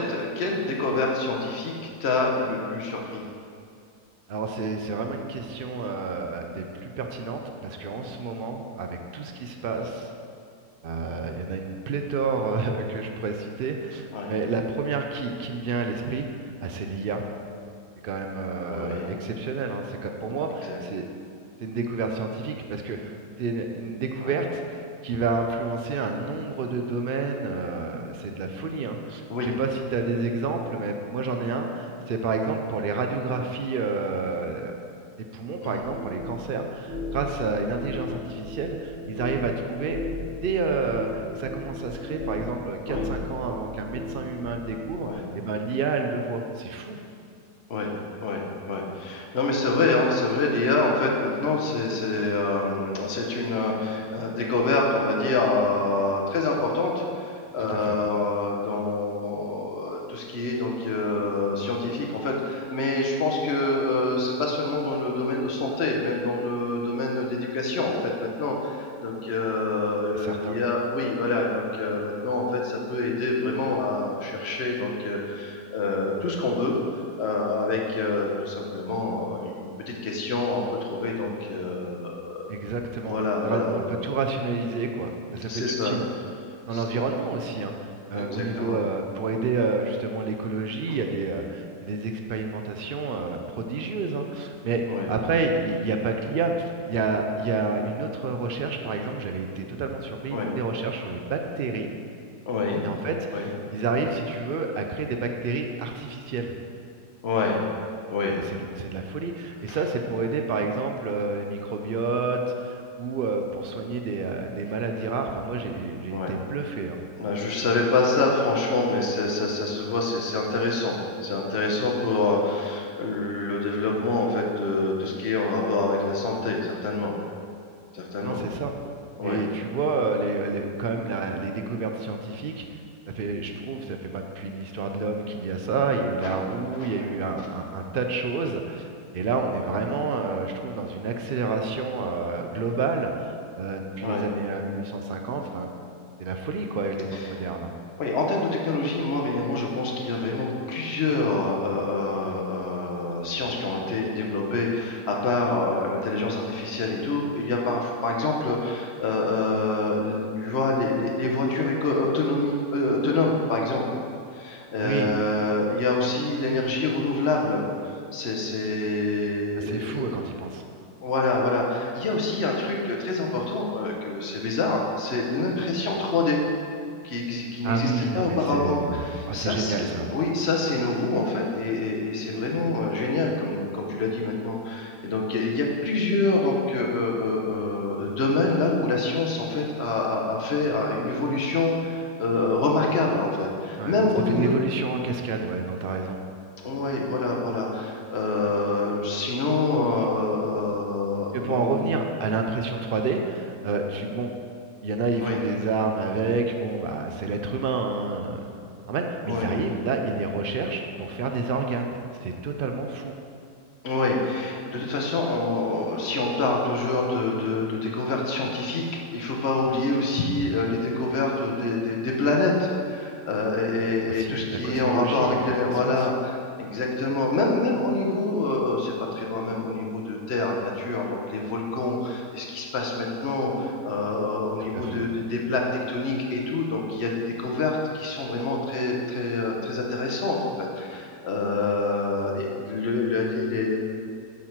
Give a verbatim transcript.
Quelle découverte scientifique t'a le plus surpris? Alors c'est c'est vraiment une question euh, des plus pertinentes parce qu'en ce moment, avec tout ce qui se passe, euh, il y en a une pléthore euh, que je pourrais citer, Ouais. mais la première qui, qui me vient à l'esprit, ah, c'est l'I A. C'est quand même euh, Ouais. exceptionnel, hein. C'est comme- pour moi, c'est c'est une découverte scientifique parce que c'est une, une découverte qui va influencer un nombre de domaines, euh, c'est de la folie, hein. Je Oui. sais pas si tu as des exemples, mais moi j'en ai un. C'est par exemple pour les radiographies euh, des poumons, par exemple, pour les cancers. Grâce à une intelligence artificielle, ils arrivent à trouver, dès euh, que ça commence à se créer, par exemple quatre cinq ans avant qu'un médecin humain le découvre, Ouais. et ben l'I A elle le voit. C'est fou. Ouais, ouais, ouais. Non, mais c'est vrai, hein, c'est vrai, l'I A, en fait, maintenant, c'est c'est, euh, c'est une euh, découverte, on va dire, euh, très importante Tout à fait. euh, dans tout ce qui est donc euh, scientifique, en fait. Mais je pense que euh, c'est pas seulement dans le domaine de santé, mais dans le domaine de l'éducation, en fait, maintenant. Donc, C'est euh, certain. l'I A, oui, voilà. Donc, euh, maintenant, en fait, ça peut aider vraiment à chercher donc, euh, euh, tout ce qu'on veut euh, avec euh, tout simplement une petite question, on peut trouver donc euh, Exactement. voilà, Ra- On peut voilà, tout rationaliser, quoi. Ça fait c'est tout ça, utile. Dans l'environnement aussi, hein. Euh, au niveau, exactement. euh, pour aider euh, justement l'écologie, il y a des, euh, des expérimentations euh, prodigieuses, hein. Mais Ouais, après, il n'y a pas que l'I A. Il y a, il y a une autre recherche, par exemple, j'avais été totalement surpris, ils font des ouais, recherches sur les bactéries. Et en ouais, fait, ouais, ils arrivent, si tu veux, à créer des bactéries artificielles. ouais, ouais, Et c'est c'est de la folie. Et ça, c'est pour aider, par exemple, euh, les microbiotes ou euh, pour soigner des, euh, des maladies rares. Enfin, moi, j'ai j'ai été ouais. bluffé, hein. Ah, je savais pas ça franchement, mais ça, ça, ça se voit, c'est c'est intéressant. C'est intéressant pour euh, le développement en fait de, de ce qui est en rapport avec la santé, certainement. Non, c'est ça. Certainement. Et tu Ouais, vois, euh, les, les- quand même, la- les découvertes scientifiques, ça fait, je trouve, ça fait pas depuis l'histoire de l'homme qu'il y a ça. Il y a eu la roue, il y a eu un, un- un tas de choses. Et là, on est vraiment, euh, je trouve, dans une accélération euh, globale euh, depuis les années ouais. euh, mille neuf cent cinquante. Enfin, c'est la folie, quoi, avec le monde moderne. Oui, en termes de technologie, moi, évidemment, je pense qu'il y a vraiment plusieurs euh, euh, sciences qui ont été développées à part euh, l'intelligence artificielle et tout. Il y a par, par exemple, euh, euh, tu vois, les, les- les voitures éco- autonomies- euh, autonomes, par exemple. Oui, Euh, il y a aussi l'énergie renouvelable. C'est, c'est fou euh, quand c'est... il pense. Voilà, voilà. Il y a aussi un truc très important, euh, que c'est bizarre, c'est l'impression trois D qui, exi- qui Ah oui, n'existait pas non, mais c'est auparavant. ah, c'est Ça, génial ça. c'est, oui, ça c'est nouveau en fait, et, et- et c'est vraiment euh, génial, comme, comme tu l'as dit maintenant. Et donc il y a plusieurs donc, euh, euh, euh, domaines là où la science en fait a, a- a fait a une évolution euh, remarquable en fait. Ouais, Même ça au fait de niveau, l'évolution en cascade, ouais, non, t'as raison. ouais, voilà, voilà. Euh, sinon, Et pour en revenir à l'impression trois D, euh, tu- bon, il y en a, ils euh, font des ouais, armes avec, bon, bah, c'est l'être humain, hein, normal, mais ils arrivent, là, ouais. il y a des recherches pour faire des organes. C'est totalement fou. Oui, de toute façon, on- si on parle toujours de, de- de découvertes scientifiques, il ne faut pas oublier aussi euh, les découvertes des, des- des planètes euh, et, et tout Aussi, ce la qui est en rapport cosmologie, avec les... l'espace. Voilà, exactement. Même, même au niveau, euh, c'est pas très loin, même au niveau de terre, nature, donc les volcans, et ce qui se passe maintenant euh, au Tout à niveau fait. de- de- des plaques tectoniques et tout, donc il y a des découvertes qui sont vraiment très, très, euh, très intéressantes en fait. Euh, et le- le- les,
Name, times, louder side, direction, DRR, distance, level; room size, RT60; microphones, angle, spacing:
voice 1, 0.0-1.7 2.0-3.2 14.1-14.3 18.7-19.1 20.6-20.8 24.2-24.4 29.3-29.5 35.6-35.8 42.9-43.1 45.0-45.2 47.7-47.9 48.2-76.8 77.2-82.5 83.0-84.0 85.4-86.0 86.7-87.0 88.1-88.8 90.9-91.0 94.9-95.1 100.3-100.5 102.5-102.8 103.3-103.5 107.2-107.6 108.1-108.4 109.7-109.8 116.1-116.3 117.2-127.1 127.9-128.4 129.2-129.4 136.2-136.4 136.7-137.1 144.0-144.3 147.1-147.2 148.0-164.0 164.3-167.6 168.1-170.1 171.0-176.4 177.0-194.6 196.6-201.8 205.2-205.4 209.3-209.6 213.8-218.9 219.1-243.8, left 3 dB, 45° left, 0 dB, 1.1 m, -26 dB
voice 2, 4.3-10.1 10.8-16.3 16.6-17.3 18.0-21.0 21.6-23.1 23.4-34.7 35.3-40.0 40.4-47.0 57.7-58.0 70.1-70.6 82.5-83.2 83.4-86.1 86.7-101.9 102.8-106.5 108.3-117.0 128.2-128.7 129.2-132.8 133.1-138.9 139.1-145.7 146.2-147.7 164.8-165.1 169.5-170.6 177.6-180.1 193.8-193.9 194.3-196.3 201.3-204.3 204.8-208.5 208.9-213.1 224.1-226.1 234.7-235.1, right 4 dB, 80° right, 4 dB, 0.5 m, -29 dB
sound 1, 35.7-45.1, left 3 dB, 50° right, 2.7 m, -37 dB
8.3 x 6.2 x 4.6 m, 2.4 s
omnidirectional pair, 1.7 m